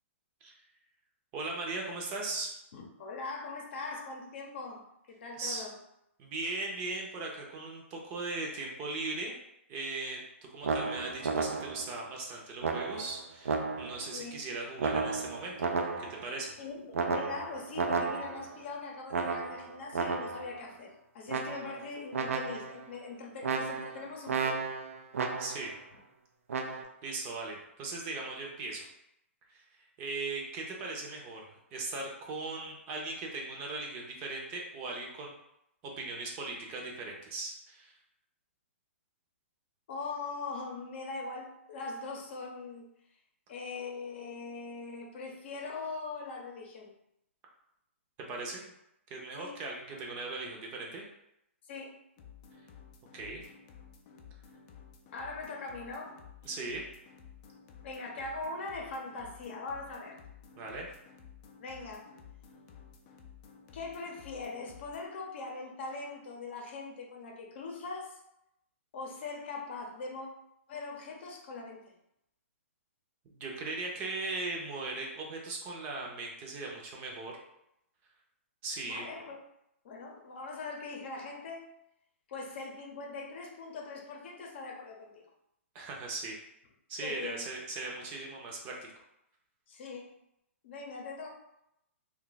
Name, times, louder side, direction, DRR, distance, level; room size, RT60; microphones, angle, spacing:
voice 1, 1.3-2.5 5.4-5.6 6.2-9.3 9.7-10.2 10.5-15.5 16.0-16.5 25.4-25.7 26.6-28.9 29.5-29.6 30.0-35.3 35.8-37.9 48.3-48.7 49.1-51.0 53.1-53.4 56.4-56.8 60.6-60.9 73.3-77.4 78.6-79.0 85.7-86.4 86.9-88.7, right 3 dB, 25° right, -1 dB, 0.6 m, -38 dB
voice 2, 2.7-5.8 14.1-14.4 16.6-24.7 39.9-42.9 43.5-46.9 49.3-49.8 51.6-52.0 55.1-56.2 57.8-60.2 61.6-62.1 63.7-68.2 68.9-70.3 70.7-71.8 78.9-79.4 79.8-81.7 82.3-85.2 87.0-87.4 89.7-90.2 90.6-91.3, left 3 dB, 55° left, 0 dB, 0.7 m, -41 dB
sound 1, 10.6-11.9 12.6-14.1 14.8-16.3 16.9-18.5 19.1-20.5 21.3-21.9 22.1-22.9 23.4-25.7 26.5-26.8, right 4 dB, 90° right, 0.4 m, -33 dB
sound 2, 52.2-65.1, left 7 dB, 35° left, 0.4 m, -54 dB
2.6 x 2.3 x 3.9 m, 0.81 s
hypercardioid pair, 150°, 7 cm